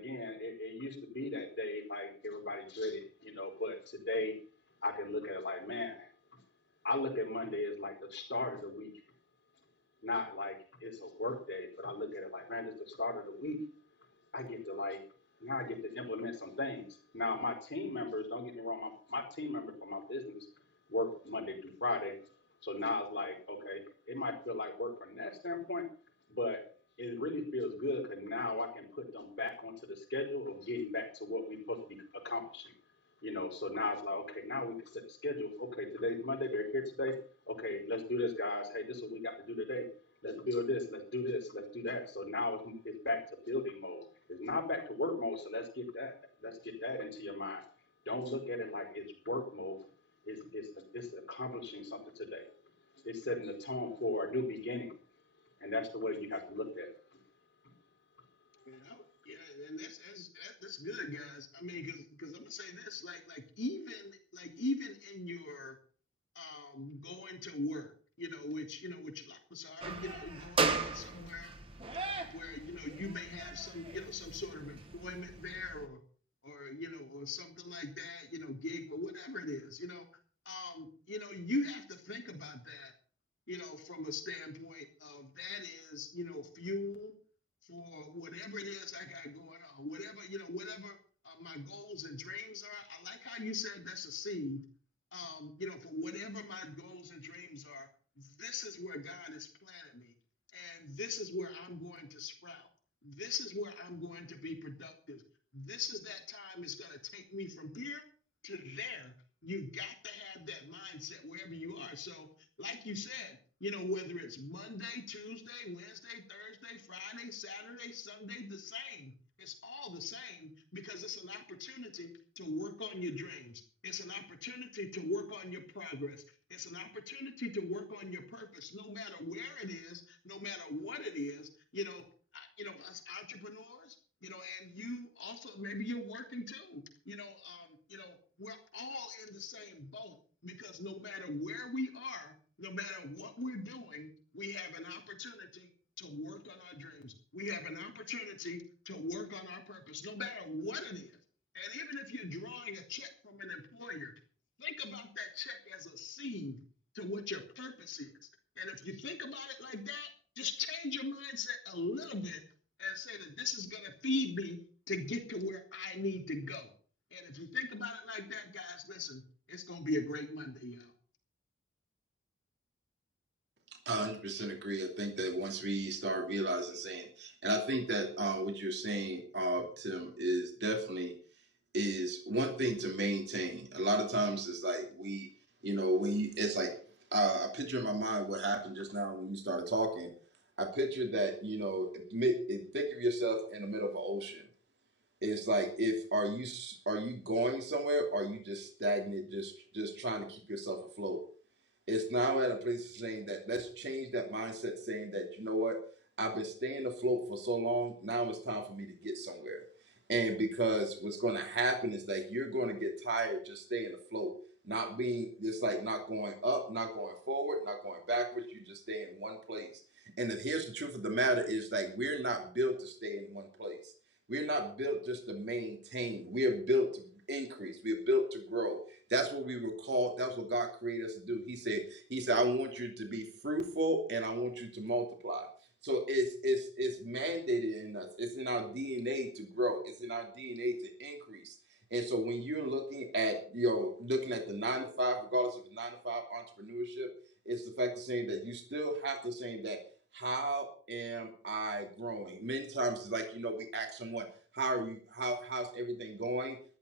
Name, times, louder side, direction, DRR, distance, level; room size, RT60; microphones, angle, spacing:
voice 1, 0.0-4.3 4.8-6.1 6.8-8.9 10.0-10.6 10.8-13.6 14.3-15.0 15.4-16.9 17.1-20.5 20.9-22.1 22.6-23.8 24.1-25.8 26.3-26.6 27.0-31.9 32.2-32.7 33.2-37.1 37.5-39.9 40.2-46.1 46.4-47.6 48.1-49.8 50.3-52.4 53.0-55.0 55.6-56.9, left 2 dB, 75° left, 3 dB, 4.7 m, -37 dB
voice 2, 58.7-65.8 66.4-67.9 68.2-71.5 72.0-76.0 76.4-80.1 80.5-82.9 83.5-87.1 87.7-91.0 91.2-94.6 95.1-97.9 98.2-100.1 100.5-102.7 103.0-105.2 105.5-108.0 108.4-109.1 109.4-112.3 112.6-119.1 119.4-122.1 122.4-126.2 126.5-132.0 132.3-134.0 134.2-140.2 140.4-145.7 146.0-151.1 151.5-154.1 154.6-156.6 156.9-158.1 158.6-160.1 160.4-162.4 162.8-164.6 164.9-166.7 167.1-169.2 169.5-170.9, left 3 dB, 90° left, 3 dB, 3.6 m, -42 dB
sound 1, 69.8-75.9, right 4 dB, 30° right, 1.5 m, -38 dB
voice 3, 173.9-181.1 181.7-185.3 185.6-186.7 187.1-190.1 190.6-194.5 195.2-201.2 201.9-205.8 206.2-209.6 210.1-214.3 214.6-219.7 220.2-223.9 224.3-228.8 229.1-235.5 235.8-241.6 241.9-247.1 247.4-249.8 250.1-254.3 254.5-256.6, right 1 dB, 65° right, 4 dB, 2.8 m, -34 dB
14.0 x 12.0 x 5.7 m, 0.42 s
head